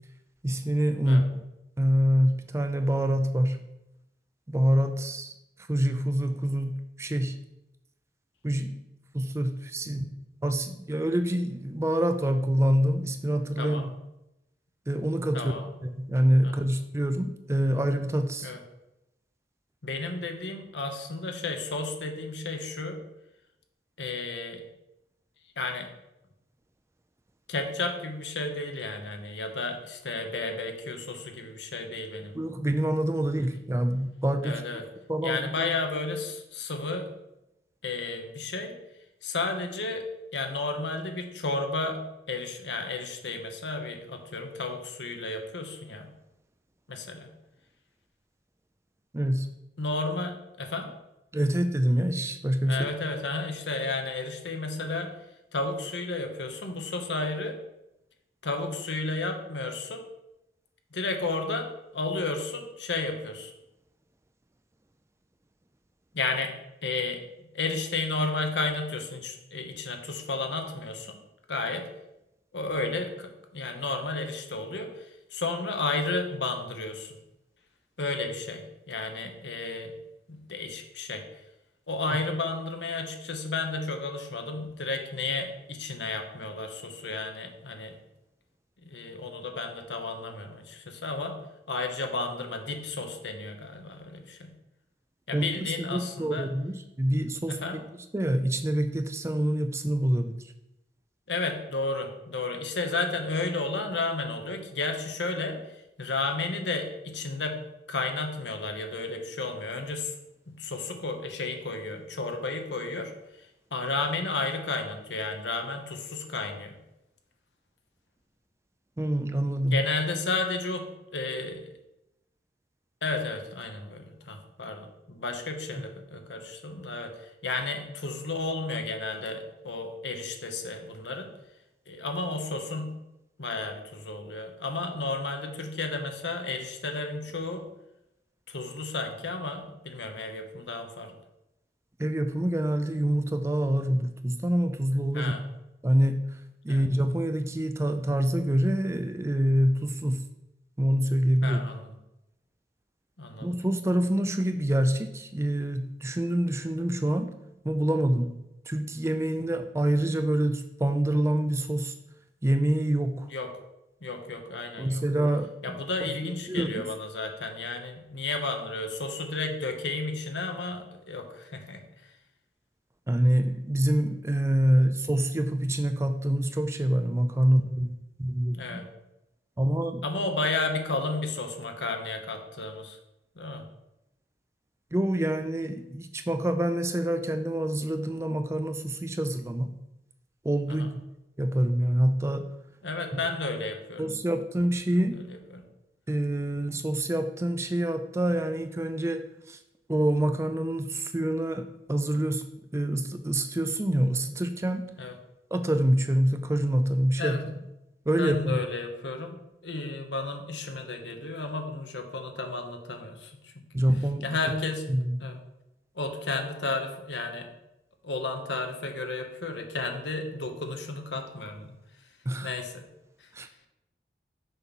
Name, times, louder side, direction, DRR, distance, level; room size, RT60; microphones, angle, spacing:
voice 1, 0.4-1.4 1.8-3.6 4.5-5.3 5.7-7.4 8.4-8.8 9.1-10.0 10.4-13.9 14.9-15.5 15.8-18.5 32.3-34.8 35.1-35.7 49.1-49.5 51.3-52.9 82.1-82.2 95.3-97.6 98.1-100.5 119.0-119.8 142.0-145.3 145.8-150.3 150.8-151.6 153.4-157.3 157.6-158.3 158.7-161.9 162.4-163.3 164.8-165.8 166.2-166.9 173.1-177.9 178.2-178.8 179.6-180.0 184.9-189.7 190.4-190.9 191.4-192.5 193.1-193.2 194.0-195.2 196.1-199.6 199.9-202.5 202.7-204.9 205.5-207.6 208.1-208.6 213.7-214.5 214.9-215.2 222.3-222.5 223.3-223.5, right 1 dB, 15° right, 8 dB, 0.4 m, -26 dB
voice 2, 13.6-13.9 15.3-15.7 16.4-16.5 18.4-18.6 19.8-23.0 24.0-24.6 25.6-25.9 27.5-32.4 33.5-33.6 34.4-34.8 35.2-37.1 37.8-38.7 39.2-40.0 40.3-42.0 42.3-46.1 46.9-47.3 49.8-50.9 52.7-55.1 55.5-57.6 58.4-60.0 60.9-61.7 61.9-63.5 66.1-66.5 66.8-71.2 71.5-71.9 72.5-77.1 78.0-79.9 80.3-81.2 81.9-87.9 88.8-91.4 91.7-94.5 95.3-96.5 97.5-97.8 101.3-107.6 107.9-110.1 110.5-113.1 113.7-116.8 119.7-121.7 123.0-131.3 131.9-132.9 133.4-137.7 138.5-141.1 145.1-145.4 146.7-146.8 151.4-151.8 153.2-153.5 163.3-163.5 164.0-165.0 165.6-171.8 178.5-178.8 180.0-183.0 183.4-183.6 190.7-190.9 192.8-194.1 194.9-195.7 205.0-205.1 207.2-207.5 208.2-213.5 214.2-214.9 215.2-215.4 215.9-217.5 218.0-221.7 222.4-222.9 223.2-223.3, left 3 dB, 90° left, 5 dB, 1.0 m, -32 dB
6.8 x 4.1 x 6.0 m, 0.89 s
head